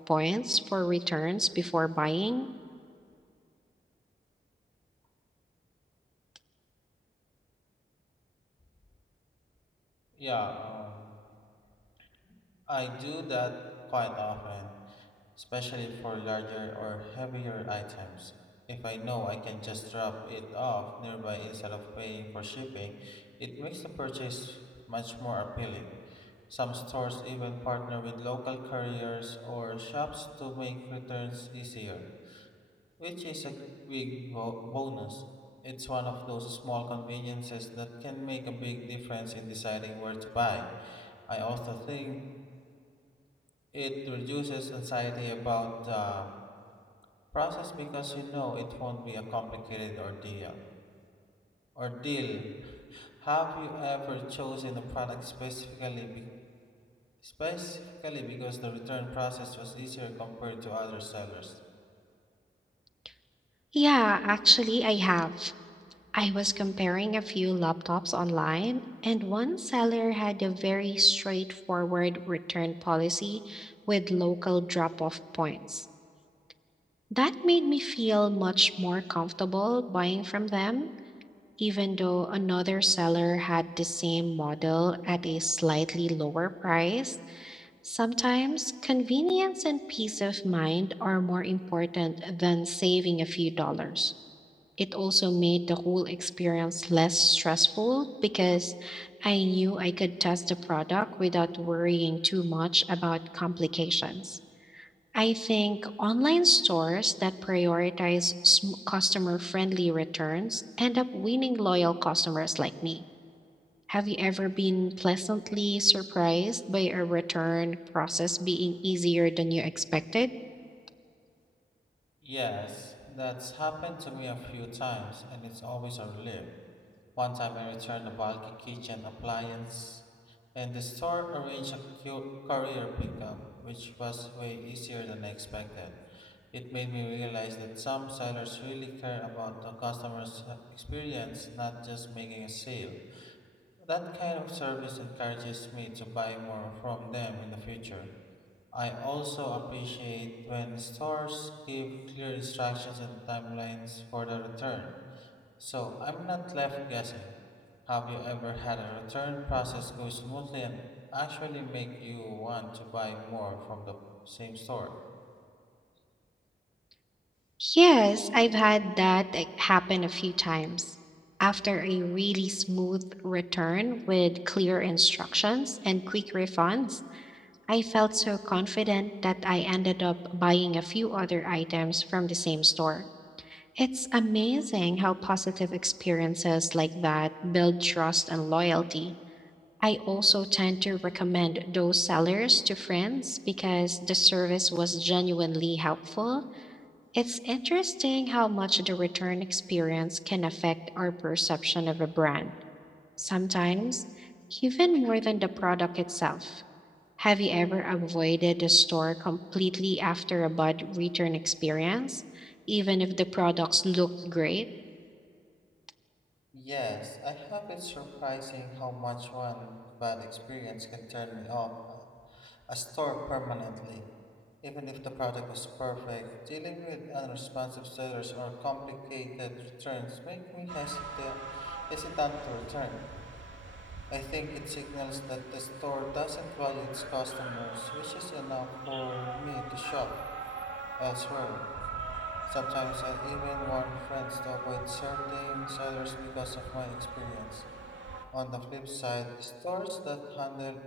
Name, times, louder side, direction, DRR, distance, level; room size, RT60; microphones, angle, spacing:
voice 1, 0.1-2.5 63.7-65.5 66.1-75.9 77.1-80.9 81.6-94.1 94.8-104.4 104.7-104.9 105.1-113.0 113.9-120.3 167.6-170.9 171.4-177.3 177.7-183.0 183.5-189.1 189.8-196.7 197.1-202.5 203.2-206.6 207.2-214.7, equal, 5° right, 11 dB, 1.0 m, -28 dB
voice 2, 10.1-11.1 12.3-12.4 12.7-13.5 13.9-15.1 15.5-18.3 18.7-24.6 24.9-32.5 33.0-35.2 35.6-42.2 43.7-46.3 47.3-50.6 51.8-56.2 57.2-61.6 122.2-126.4 127.2-130.0 130.5-133.4 133.6-143.4 143.8-148.1 148.7-155.3 155.6-157.3 157.9-160.8 161.1-163.9 164.3-164.9 216.5-222.0 222.3-224.1 224.6-233.0 234.1-240.1 241.0-241.6 242.5-247.6 248.3-250.8, left 2 dB, 25° left, 3 dB, 3.1 m, -37 dB
sound 1, 230.7-248.3, right 3 dB, 85° right, 2.3 m, -40 dB
28.5 x 23.5 x 8.6 m, 2.4 s
wide cardioid pair, 70°, 19 cm